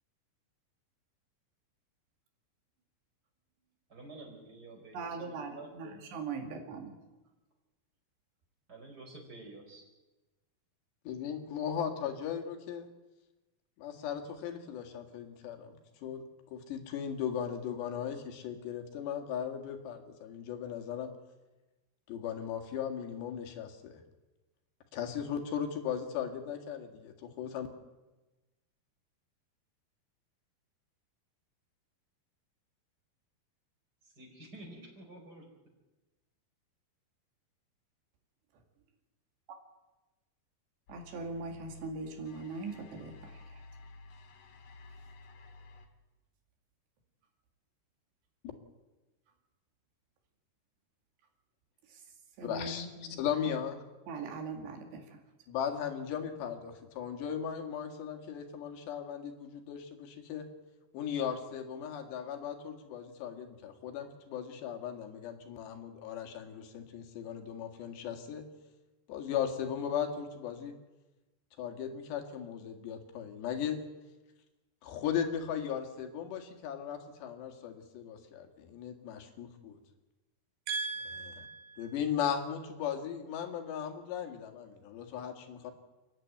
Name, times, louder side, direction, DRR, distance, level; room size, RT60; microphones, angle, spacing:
voice 1, 3.9-6.0 8.7-9.8 34.0-35.5, right 2 dB, 20° right, 2 dB, 4.7 m, -50 dB
voice 2, 4.9-6.9 40.9-43.6 51.9-52.0 52.4-53.3 54.1-55.2 80.7-81.9, right 4 dB, 75° right, 3 dB, 4.5 m, -40 dB
voice 3, 11.1-12.9 13.8-16.2 16.5-21.1 22.1-24.0 24.9-27.7 52.4-52.9 53.2-53.8 55.5-60.5 60.9-68.4 69.1-70.7 71.6-73.8 74.8-79.8 81.4-81.5 81.8-85.7, left 8 dB, 80° left, 5 dB, 4.1 m, -37 dB
sound 1, 40.9-45.9, left 3 dB, 60° left, 3.3 m, -53 dB
29.0 x 10.5 x 9.2 m, 1.1 s
omnidirectional pair, 4.9 m